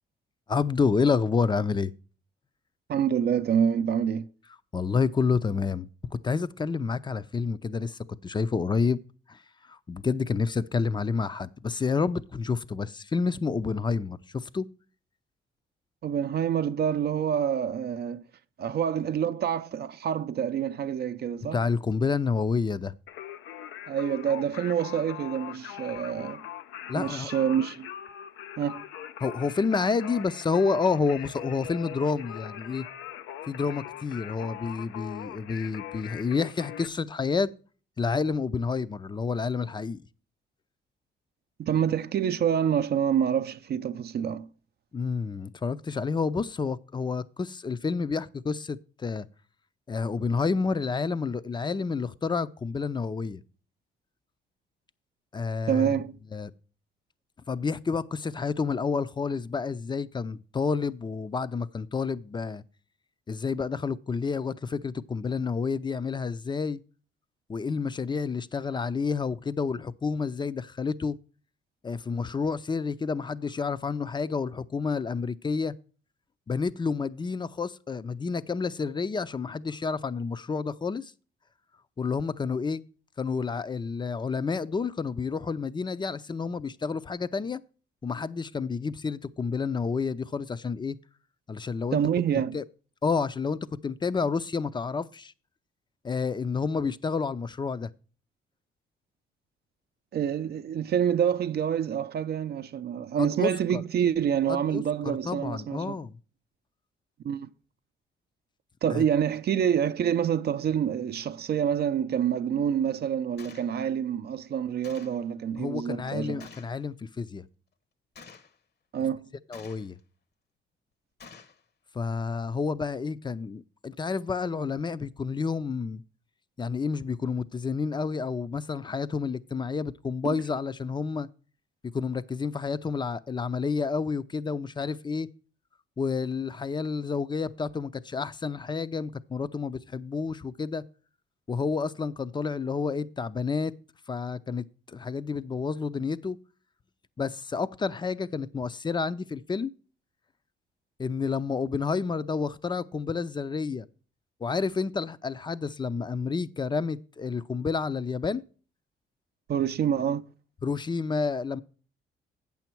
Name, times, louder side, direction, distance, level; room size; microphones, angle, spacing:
voice 1, 0.5-1.9 4.7-9.0 9.3-14.7 21.5-22.9 26.9-27.3 29.2-32.9 33.5-37.5 38.0-40.0 44.9-49.3 49.9-53.4 55.3-55.9 56.3-56.5 57.5-62.6 63.3-66.8 67.5-71.2 71.8-75.7 76.5-81.1 82.0-82.8 83.2-87.6 88.0-91.0 91.5-92.0 92.5-92.6 93.0-95.3 96.0-97.9 103.2-103.8 104.5-106.2 108.9-109.0 115.6-117.5 119.5-120.0 121.9-126.0 126.6-131.3 131.8-135.3 136.0-140.8 141.5-143.7 144.1-146.4 147.2-149.7 151.0-153.9 154.4-158.4 160.6-161.6, left 5 dB, 25° left, 0.5 m, -29 dB
voice 2, 2.9-4.3 16.0-18.2 18.6-21.6 23.9-26.4 26.9-27.9 28.6-28.8 41.6-44.5 55.7-56.2 91.9-92.6 100.1-106.0 107.2-107.5 108.8-116.5 118.9-119.3 130.2-130.3 159.5-160.3, right 8 dB, 55° right, 0.5 m, -27 dB
Singing, 23.1-36.9, left 11 dB, 85° left, 0.6 m, -41 dB
Gunshot gunfire, 113.4-113.7 114.8-115.2 116.4-116.8 118.2-118.6 119.5-120.0 121.2-121.6, left 5 dB, 55° left, 1.1 m, -49 dB
8.7 x 7.1 x 4.5 m
cardioid pair, 90°, 20 cm